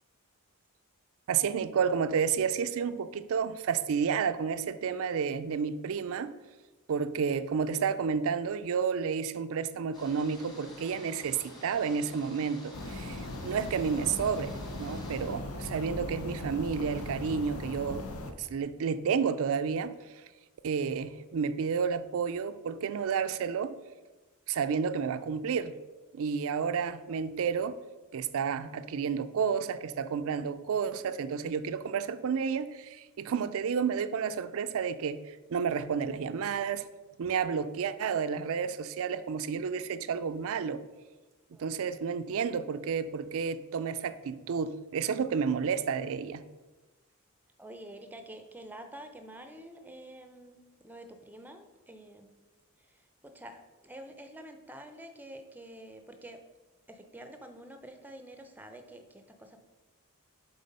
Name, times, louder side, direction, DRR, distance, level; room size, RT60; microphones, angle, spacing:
voice 1, 1.3-6.3 6.9-19.9 20.6-23.8 24.5-25.7 26.1-27.8 28.1-36.9 37.2-40.8 41.6-46.4, right 6 dB, 65° right, 13 dB, 0.4 m, -31 dB
sound 1, 9.9-15.4, left 1 dB, 20° left, 1.6 m, -50 dB
sound 2, 12.7-18.3, left 2 dB, 70° left, 0.7 m, -39 dB
voice 2, 47.6-52.3 53.3-56.4 56.9-59.6, right 1 dB, 10° right, 7 dB, 0.6 m, -48 dB
7.7 x 3.7 x 5.3 m, 1.2 s
head